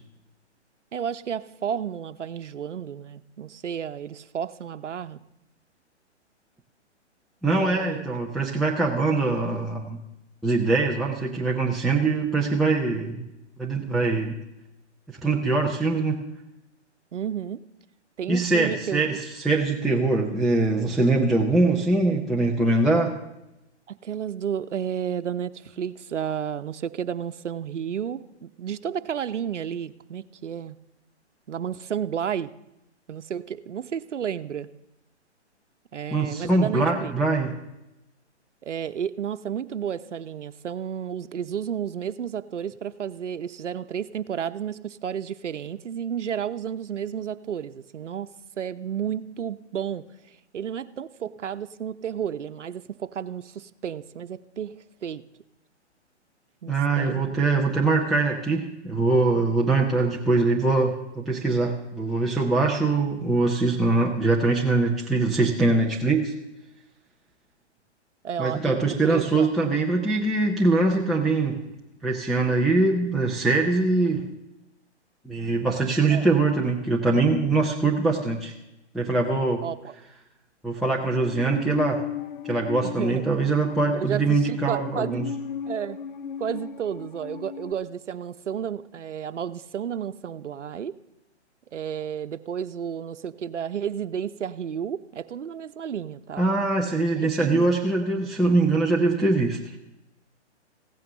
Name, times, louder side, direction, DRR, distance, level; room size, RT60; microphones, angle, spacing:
voice 1, 0.9-5.2 7.5-8.2 17.1-17.6 18.2-19.2 23.9-30.8 31.5-32.5 33.1-34.7 35.9-37.1 38.6-48.3 48.6-50.0 50.5-54.7 55.0-55.2 56.6-57.3 68.2-69.8 76.1-76.3 79.6-79.9 82.8-83.4 83.9-85.2 85.7-86.0 86.4-90.9 91.7-96.5 97.2-97.7, right 8 dB, 80° right, 10 dB, 0.9 m, -32 dB
voice 2, 7.4-10.0 10.4-13.3 13.6-14.3 15.2-16.2 18.3-23.1 36.1-37.5 56.7-66.3 68.4-71.6 72.0-74.2 75.2-78.5 78.9-79.6 80.6-82.0 82.4-85.2 96.4-99.6, right 3 dB, ahead, -3 dB, 0.6 m, -23 dB
Musical instrument, 80.9-87.7, left 8 dB, 45° left, 0.9 m, -36 dB
15.5 x 9.3 x 6.7 m, 0.89 s
hypercardioid pair, 140°, 35 cm